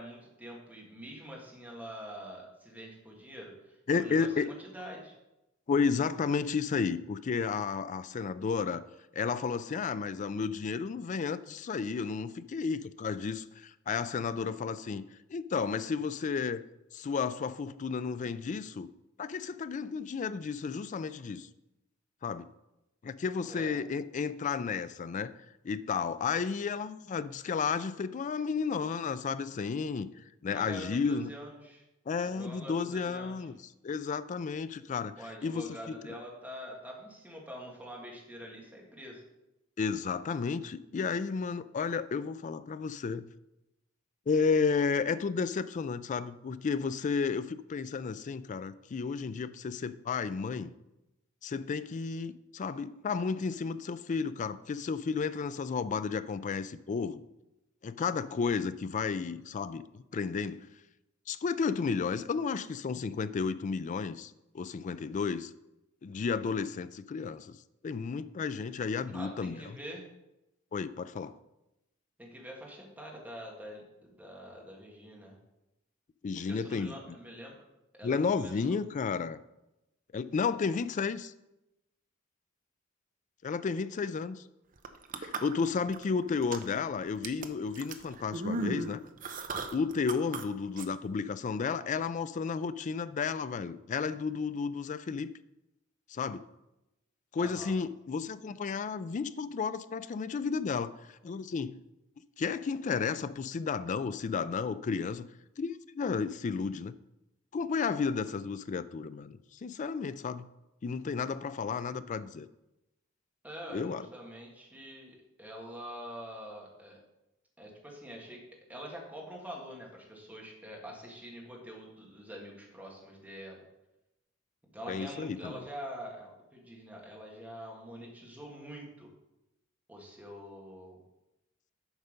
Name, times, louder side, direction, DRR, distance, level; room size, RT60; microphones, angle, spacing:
voice 1, 0.0-5.1 23.4-23.8 30.5-31.8 32.2-33.5 35.2-39.2 69.1-70.1 72.2-75.4 76.4-77.6 77.9-78.8 97.4-97.8 113.4-117.0 117.6-118.4 118.7-123.7 124.7-129.1 129.9-131.0, equal, 10° right, -2 dB, 1.8 m, -45 dB
voice 2, 3.9-4.5 5.7-8.8 9.2-16.6 16.9-18.9 19.2-21.5 22.2-22.5 23.0-25.4 25.6-30.1 30.4-31.3 32.1-33.6 33.8-35.1 35.4-35.6 36.0-36.1 39.8-43.3 44.3-50.7 51.4-57.2 57.8-60.7 61.3-65.5 66.0-67.6 67.8-69.6 70.7-71.4 76.2-77.0 78.0-79.4 80.1-81.3 83.4-84.4 85.2-89.0 89.7-95.3 96.1-96.4 97.3-101.8 102.4-105.3 105.6-107.0 107.5-110.5 110.8-112.5 113.7-114.1 124.9-125.6, left 5 dB, 40° left, 14 dB, 0.3 m, -32 dB
sound 1, 84.8-86.0 86.4-86.8 87.2-90.4 90.8-90.9, right 3 dB, 40° right, 0.6 m, -36 dB
8.0 x 5.5 x 5.1 m, 0.94 s
head